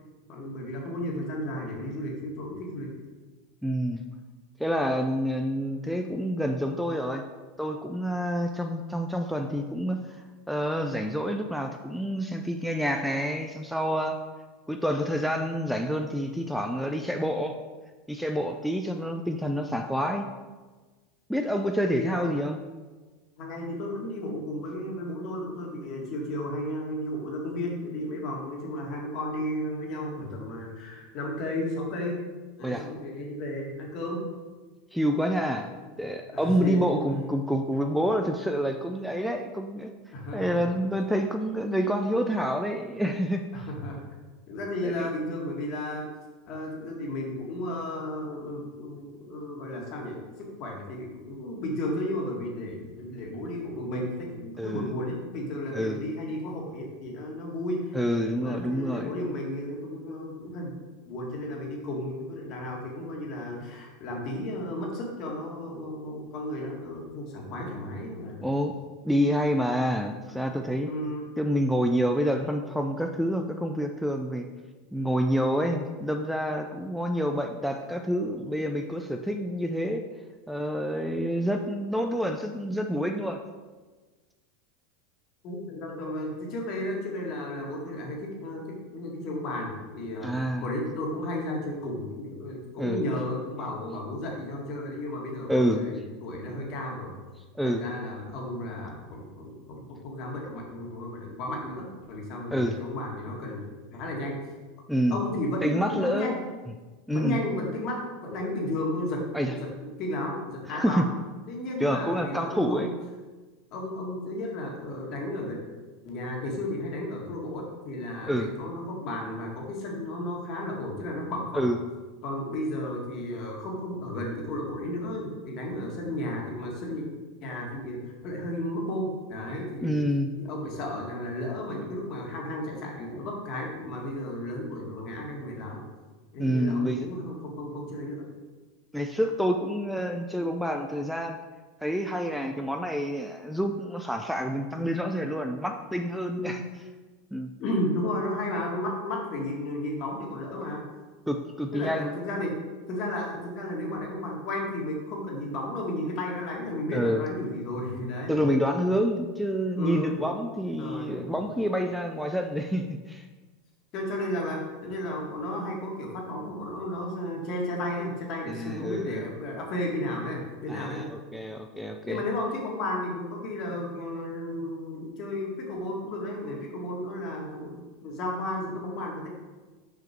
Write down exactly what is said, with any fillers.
Bạn bởi vì là không có nhiều thời gian dài để đi du lịch, chứ tôi cũng thích du lịch. Ừ. Thế là ừ, thế cũng gần giống tôi rồi. Tôi cũng ờ, trong trong trong tuần thì cũng ờ, rảnh rỗi lúc nào thì cũng xem phim nghe nhạc này, xong sau ờ, cuối tuần có thời gian rảnh hơn thì thi thoảng ờ, đi chạy bộ, đi chạy bộ tí cho nó tinh thần nó sảng khoái. Biết ông có chơi thể thao gì không? Hàng ngày thì tôi vẫn đi bộ cùng với với bố tôi. Bố tôi thì chiều chiều hay hay đi bộ ra công viên đi mấy vòng, nói chung là hai bố con đi với nhau khoảng tầm à, năm cây sáu cây. Ôi Đấy, xong à, thì về ăn cơm. hiu quá nha. Để- ông đi bộ cùng cùng cùng cùng với bố là thực sự là cũng ấy đấy, cũng đây là tôi thấy cũng người con hiếu thảo đấy. Thực ra thì là bình thường, bởi vì là ờ, thực ra thì mình cũng ờ, ừ, ừ, ừ, gọi là sao nhỉ, sức khỏe thì cũng bình thường thôi, nhưng mà bởi vì để để bố đi bộ một mình thì thấy cũng hơi buồn buồn Ừ, ấy. Bình thường là kiểu đi ừ, hay đi có hội ấy, thì nó nó vui. ừ, đúng rồi, Còn thế đúng để rồi. bố đi một mình thì cũng cũng hơi buồn, cho nên là mình đi cùng, đằng nào thì cũng coi như là làm tí ờ, mất sức cho nó, con người nó, nó sảng khoái thoải mái mà. Ô, đi hay mà. Thực ra tôi thấy Ừ. tức mình ngồi nhiều, bây giờ văn phòng các thứ hoặc các công việc thường mình ngồi nhiều ấy, đâm ra cũng có nhiều bệnh tật các thứ. Bây giờ mình có sở thích như thế ờ, rất tốt luôn, rất rất bổ ích luôn. Ừ, thực ra tôi- thì trước đây trước đây là là bố tôi lại hay thích ờ, thích những cái chơi bóng bàn, thì ờ, hồi đấy À, thì tôi cũng hay ra chơi cùng, thì tôi cũng ừ, nhờ, cũng bảo bảo bố dạy cho chơi đấy, nhưng mà bây giờ bố tôi lại ừ, tuổi đã hơi cao rồi, thành ra ừ, là ông là không không không không, không dám vận động mạnh, vận động quá mạnh nữa. Bởi vì sao, bởi vì chơi ừ, bóng bàn thì nó cần khá là nhanh. ừ, Ông thì vẫn tính mắt vẫn vẫn nhanh, nữa. Ừ, ừ. vẫn nhanh, vẫn tinh mắt, vẫn đánh bình thường thôi, giật Ây giật da, kinh lắm, giật ác lắm. Thế nhưng được, cũng mà là vì cao ông thủ ấy. ông ông ông thứ nhất là ờ, đánh ở gần nhà, ngày xưa thì hay đánh ở câu lạc bộ ấy, thì là sẽ Ừ, có, nó có bàn và có cái sân, nó nó khá là ổn, tức là nó bằng phẳng. ừ, Còn bây giờ thì ờ, không không ở gần cái câu lạc bộ đấy nữa, thì đánh ở sân nhà, thì mà sân nhà thì nó lại hơi mấp mô đấy, thì, thì ừ, ông lại sợ rằng là lỡ mà những cái lúc mà hăng hăng chạy chạy lỡ vấp cái, mà bây giờ lớn tuổi rồi mà ngã cái mệt lắm. Thế ừ. cho nên là ông Bây giờ cũng không không không không chơi nữa. ngày trước tôi cũng ờ, chơi bóng bàn một thời gian, thấy hay này, cái món này giúp phản xạ của mình tăng lên rõ rệt luôn, mắt tinh hơn. Ừ. Đúng rồi, nó hay mà, mắt mắt phải nhìn nhìn bóng thì còn đỡ mà. cực cực Với kỳ lại nhanh. là thực ra thì thực ra là thực ra là nếu mà đánh bóng bàn quen thì mình cũng không cần nhìn bóng đâu, mình nhìn cái tay nó đánh là mình biết là nó đánh Ừ. kiểu gì rồi. Tức Đấy. là mình đoán hướng chứ nhìn được Ừ. bóng thì Rồi. bóng khi bay ra ngoài sân thì cho, cho nên là là- cho nên là bọn nó hay có kiểu phát bóng, bọn nó nó che che tay ấy, che tay để xem à, không biết để ừ. áp phê khi nào đấy, bên nào đấy. À, ok, ok, ok. Nhưng mà nếu mà ông thích bóng bàn thì có khi là ừ, chơi pickleball cũng được đấy, bởi vì pickleball nó là giao thoa giữa bóng bàn và tennis.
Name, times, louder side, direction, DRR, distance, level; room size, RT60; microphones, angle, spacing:
voice 1, 0.3-3.0 21.9-22.4 23.4-32.2 32.6-34.2 36.3-37.0 40.1-40.7 43.5-44.0 44.5-46.1 46.5-58.0 58.3-60.7 61.1-68.5 70.8-71.3 85.4-88.6 88.9-97.1 97.6-104.4 105.1-106.4 107.1-111.1 111.5-112.9 113.7-115.6 116.0-121.7 122.2-127.1 127.4-130.0 130.4-135.8 136.3-138.3 146.3-146.6 147.6-150.8 151.7-152.6 152.9-158.4 159.8-160.3 160.8-161.4 163.9-171.1 172.0-179.3, left 1 dB, 50° left, 0 dB, 2.0 m, -33 dB
voice 2, 3.6-4.0 4.6-7.2 7.6-10.0 10.5-14.2 14.7-17.6 18.1-20.3 21.3-22.6 32.6-32.9 34.9-35.7 36.0-39.9 40.3-43.4 44.8-45.1 54.6-54.9 55.7-56.0 57.9-59.1 68.4-68.7 69.0-70.9 71.4-74.5 74.9-80.0 80.5-83.4 90.2-90.7 92.8-93.0 95.5-95.9 97.6-97.9 102.5-102.8 104.9-105.2 105.6-106.3 107.1-107.4 109.3-109.5 110.7-111.0 111.8-112.9 118.3-118.5 121.5-121.8 129.8-130.3 136.4-137.1 138.9-141.4 141.8-146.6 147.3-147.5 151.3-152.1 156.9-157.2 158.3-163.2 168.5-169.2 170.7-172.2, equal, ahead, 4 dB, 0.5 m, -28 dB
6.3 x 5.0 x 4.5 m, 1.3 s
hypercardioid pair, 95°, 0 cm